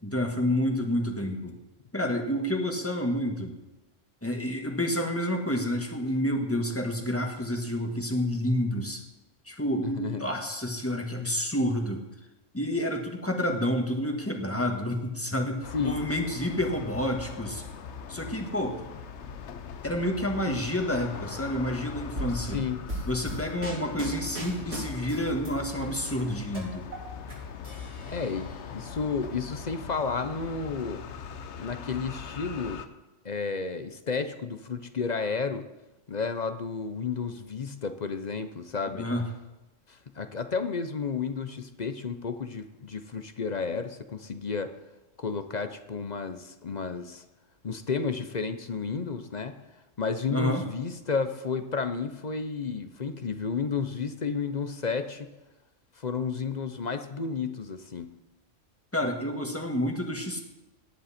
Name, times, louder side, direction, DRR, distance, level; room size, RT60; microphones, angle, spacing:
voice 1, 0.0-1.5 1.9-3.6 4.2-9.0 9.5-12.0 12.5-17.6 18.1-18.8 19.8-22.6 23.1-26.9 38.9-39.3 50.3-50.6 58.9-60.4, left 1 dB, 10° left, 3 dB, 1.6 m, -29 dB
voice 2, 9.8-10.3 15.7-16.0 22.4-22.8 28.1-31.0 31.6-32.8 33.2-35.6 36.1-39.1 39.9-44.7 45.2-47.2 47.6-49.6 50.0-55.3 56.0-58.1, left 5 dB, 40° left, 9 dB, 0.7 m, -32 dB
sound 1, 15.6-32.9, left 6 dB, 65° left, 1.1 m, -41 dB
sound 2, 22.2-25.5 25.8-27.3 27.6-28.5, right 1 dB, 70° right, 4.4 m, -37 dB
18.0 x 10.5 x 4.3 m, 1.0 s
omnidirectional pair, 1.3 m